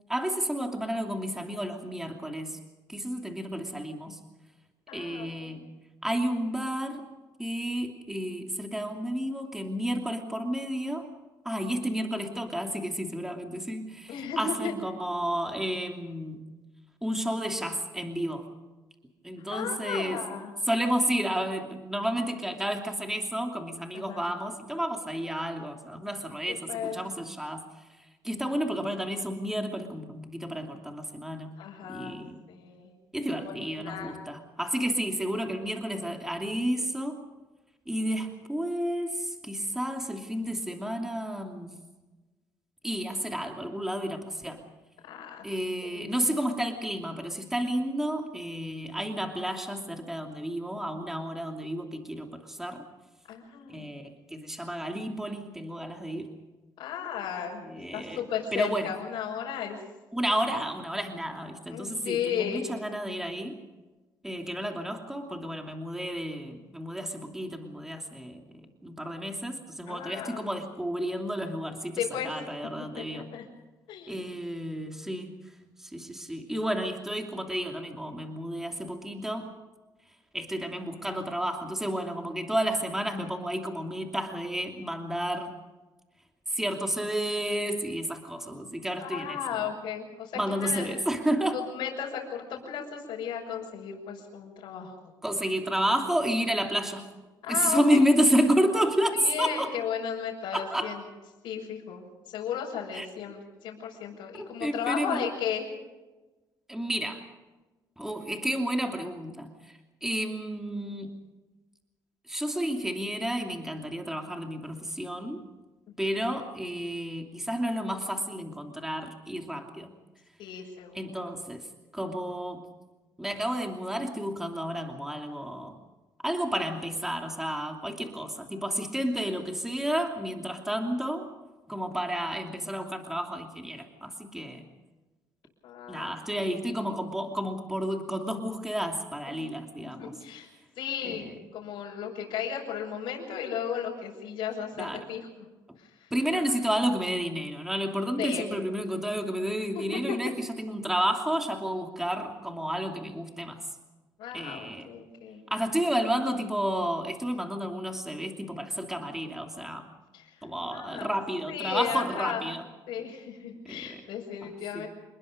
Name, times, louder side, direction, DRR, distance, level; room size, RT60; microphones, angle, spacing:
voice 1, 0.1-2.6 2.9-4.2 4.9-5.6 6.0-7.1 7.4-11.1 11.4-16.4 17.0-18.5 19.2-20.2 20.7-27.6 28.0-31.6 31.9-32.5 33.1-37.2 37.9-41.8 42.8-44.6 45.4-52.8 53.7-56.3 57.6-58.2 58.5-58.9 60.1-63.6 64.2-73.3 74.1-75.3 75.8-79.5 80.3-85.5 86.5-89.4 90.3-91.6 95.2-97.1 97.5-99.7 100.5-101.0 102.9-103.1 104.4-105.3 106.7-107.2 108.0-111.2 112.3-115.4 116.0-119.9 120.9-121.7 121.9-122.7 123.2-125.8 126.2-131.3 131.7-134.7 135.9-140.1 141.0-141.4 144.8-145.1 146.1-153.6 154.3-154.9 155.5-159.9 160.4-162.6 163.6-164.0 164.4-164.9, equal, 5° right, 3 dB, 2.8 m, -31 dB
voice 2, 4.9-5.5 14.1-14.7 19.5-20.5 23.9-24.2 26.5-27.0 31.6-32.2 32.5-32.9 33.3-34.2 45.0-45.5 45.8-46.1 53.3-53.9 56.8-57.7 57.9-59.8 61.7-62.7 69.9-70.5 72.0-72.3 73.0-73.4 73.9-74.1 89.0-90.9 91.5-95.1 97.4-98.0 99.1-101.0 101.4-102.0 102.3-105.6 115.9-116.2 120.4-121.2 130.3-130.6 135.6-136.4 139.3-139.5 139.8-140.5 140.7-145.5 145.8-146.1 148.2-148.4 149.7-150.0 154.2-155.4 160.1-161.1 161.5-162.4 162.9-164.9, left 8 dB, 80° left, -4 dB, 6.3 m, -35 dB
28.0 x 21.0 x 5.2 m, 1.2 s
cardioid pair, 130°, 8 cm